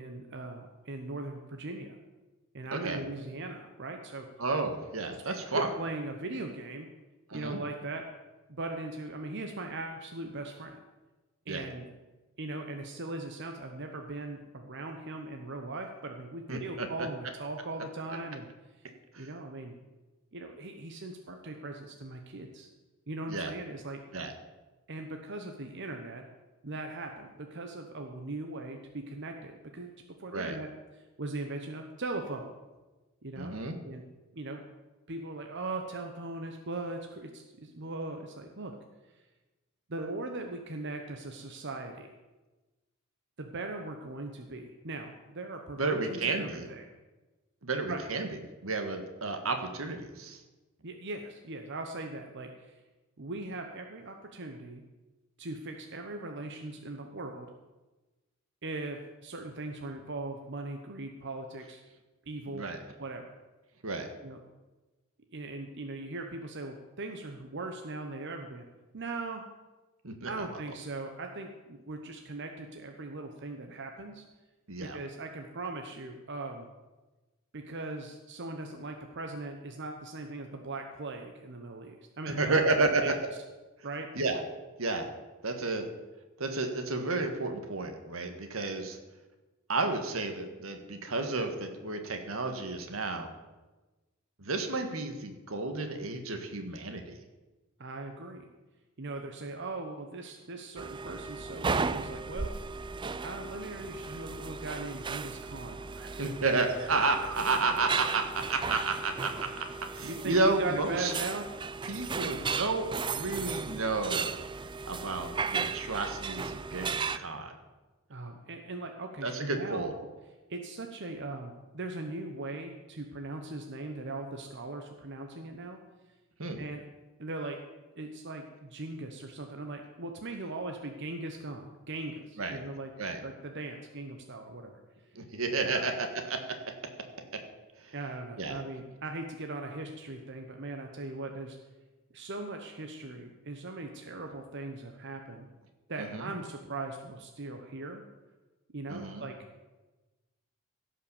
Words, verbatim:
in, uh, in Northern Virginia, and I'm in Okay. Louisiana, right? So, Oh, yeah, just that's we're far. playing a video game, you know, Mhm. like that butted into I mean, he is my absolute best friend, Yeah. and, you know, and as silly as it sounds, I've never been around him in real life, but, I mean, we video call and we talk all the time, and, you know, I mean, you know, he he sends birthday presents to my kids, you know what I'm Yeah, saying? It's like yeah. and because of the internet, that happened, because of a new way to be connected, because before the Right. internet was the invention of the telephone, you know? Mhm. And, you know, people were like, "Oh, telephone is blah, it's cr it's it's blah." It's like, look, the more that we connect as a society the better we're going to be. Now, there are Better we perversions in can be. everything. Better we Right. can be. We have, uh, uh, opportunities. Y yes, yes, I'll say that, like, we have every opportunity to fix every relations in the world if certain things were involved, money, greed, politics, evil, Right. whatever. Right. You know? And and, you know, you hear people say, "Well, things are worse now than they've ever been." No, I don't think No. so. I think we're just connected to every little thing that happens, Yeah. because I can promise you, um, because someone doesn't like the president is not the same thing as the Black Plague in the Middle East. I mean, uh, in the Middle East, right? Yeah, yeah. That's a that's a that's a very important point, right? Because I would say that that because of that where technology is now this might be the golden age of humanity. I agree. You know, they're saying, "Oh, well, this this certain person's so great." It's like, "Well, uh, let me introduce you to a little guy named Genghis Khan." You You think you know, got it bad most now? people don't really know about the atrocities of Genghis Khan. Um, and and, like, okay, That's so a good now pull. it's such a, um there's a new way to pronounce his name that all the scholars are pronouncing it now, Hmm. and and they're like, it's like Genghis or something. I'm like, "Well, to me, he'll always be Genghis Khan, Genghis," you Right, know, like right. like the dance, Gangnam Style or whatever. Uh Yeah. Yeah, I don't know. Yeah. I mean, I hate to get on a history thing, but, man, I tell you what, there's so much history and so many terrible things have happened that Mhm. I'm surprised we're still here, you know? Mhm. Like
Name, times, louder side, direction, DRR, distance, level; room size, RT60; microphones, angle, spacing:
voice 1, 0.0-2.0 2.5-4.3 5.5-6.9 7.3-8.0 8.5-10.8 11.5-11.9 12.4-18.5 19.2-19.8 20.3-22.7 23.1-24.0 24.9-26.2 26.6-30.7 31.2-32.5 33.2-33.6 33.8-34.0 34.3-34.6 35.1-38.7 39.9-42.1 43.4-46.8 47.9-48.0 50.8-52.8 53.2-54.8 55.4-57.5 58.6-61.8 62.3-62.7 63.0-63.3 64.2-64.4 65.3-68.7 68.9-69.4 70.2-74.2 74.8-76.7 77.5-82.7 83.0-83.1 83.8-84.1 97.8-98.5 99.0-102.5 103.2-106.1 110.0-111.5 112.2-112.3 118.1-120.0 120.5-125.8 126.6-126.8 127.2-127.6 128.0-132.9 133.2-134.8 135.6-135.9 137.9-141.6 142.1-145.5 145.9-148.0 148.7-149.3, right 2 dB, 60° right, 4 dB, 1.0 m, -39 dB
voice 2, 4.4-5.7 7.3-7.6 11.5-11.7 16.5-16.9 19.1-19.3 23.3-23.5 24.1-24.3 30.3-30.6 33.4-33.7 45.8-46.7 47.6-48.3 48.6-50.4 62.5-62.8 63.8-64.1 70.0-70.4 74.7-75.0 82.3-83.2 84.1-84.4 84.8-85.1 85.4-85.9 86.4-89.0 89.7-93.3 94.4-97.2 106.2-109.7 109.9-111.1 111.8-114.4 114.9-117.5 119.2-119.9 126.4-126.6 132.4-132.6 133.0-133.2 135.1-136.7 137.3-137.4 137.8-137.9 138.4-138.6 146.0-146.3 148.9-149.2, right 3 dB, 85° right, 5 dB, 1.7 m, -31 dB
Ambient sound inside cafe kitchen, 100.8-117.2, right 5 dB, 25° right, 0.4 m, -36 dB
16.5 x 5.7 x 7.1 m, 1.2 s
head